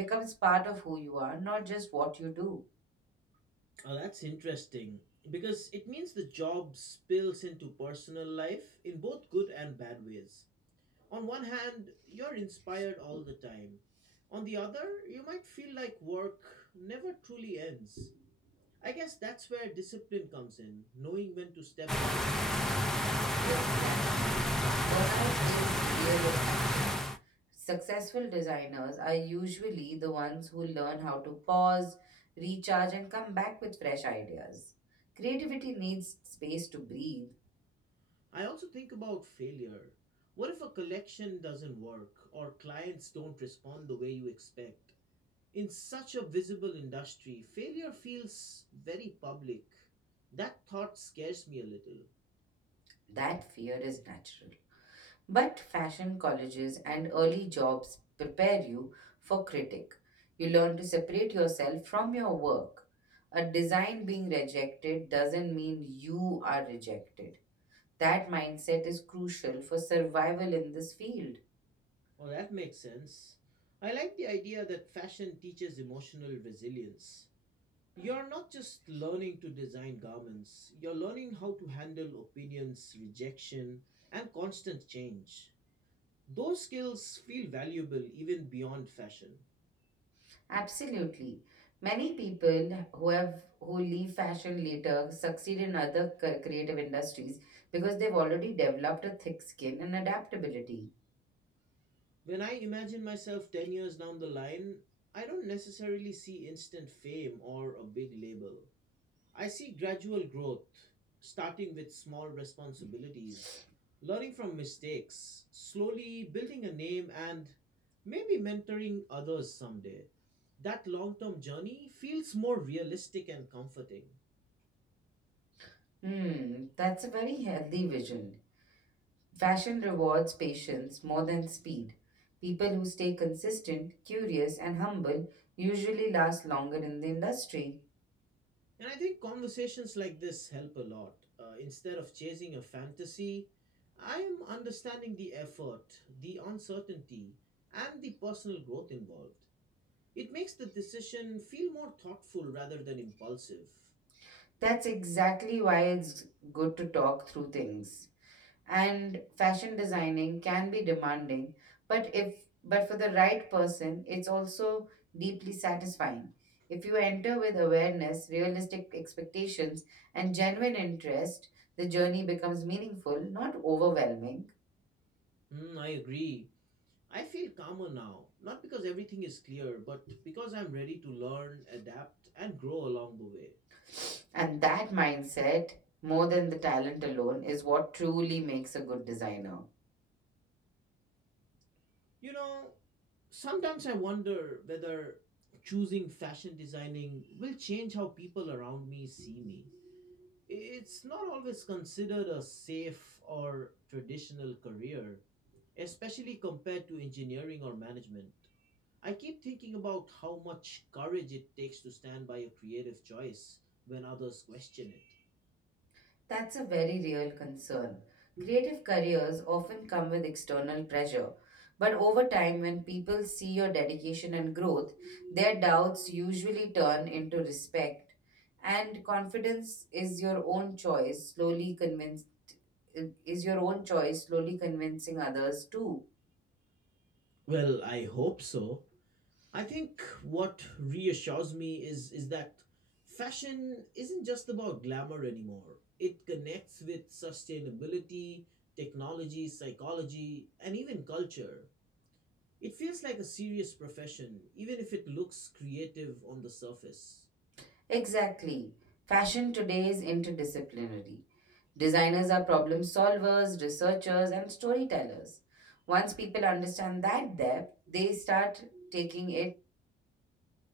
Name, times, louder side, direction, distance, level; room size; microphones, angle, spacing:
voice 1, 0.0-2.6 23.4-24.3 24.8-26.9 27.7-32.0 32.4-34.6 35.2-36.1 36.4-37.3 53.2-54.4 54.9-59.8 60.4-62.7 63.3-67.3 68.0-71.3 90.5-91.4 91.8-100.9 113.3-113.6 125.6-125.7 126.0-128.3 129.4-131.9 132.4-135.3 135.6-137.7 154.2-162.4 162.6-164.8 165.1-166.3 166.7-171.4 171.8-174.4 183.9-185.7 186.0-189.6 216.3-218.0 218.4-228.0 228.6-232.2 232.9-236.0 257.6-258.7 259.1-261.2 261.8-265.3 265.6-268.7 268.9-269.5, right 3 dB, 70° right, 1.2 m, -32 dB
voice 2, 3.8-10.4 11.1-13.8 14.3-18.1 18.8-22.8 38.3-39.9 40.4-44.7 45.5-49.9 50.3-52.0 72.2-73.3 73.8-77.3 78.0-83.8 84.1-85.5 86.3-89.4 102.3-104.8 105.1-108.6 109.3-110.9 111.2-113.6 114.0-117.5 118.0-120.0 120.6-124.1 138.8-141.1 141.4-143.4 144.0-147.3 147.7-149.3 150.2-153.8 175.5-176.5 177.1-180.0 180.3-183.5 192.2-192.7 193.3-195.2 195.6-205.2 205.8-208.3 209.0-213.6 213.9-215.2 218.4-218.5 225.0-225.5 226.1-226.4 237.5-238.8 239.5-242.5 243.1-248.4 248.8-251.7 252.6-257.2, right 3 dB, 45° right, 0.5 m, -40 dB
sound 1, 21.9-27.2, equal, ahead, 0.5 m, -31 dB
2.5 x 2.2 x 2.4 m
cardioid pair, 90°, 20 cm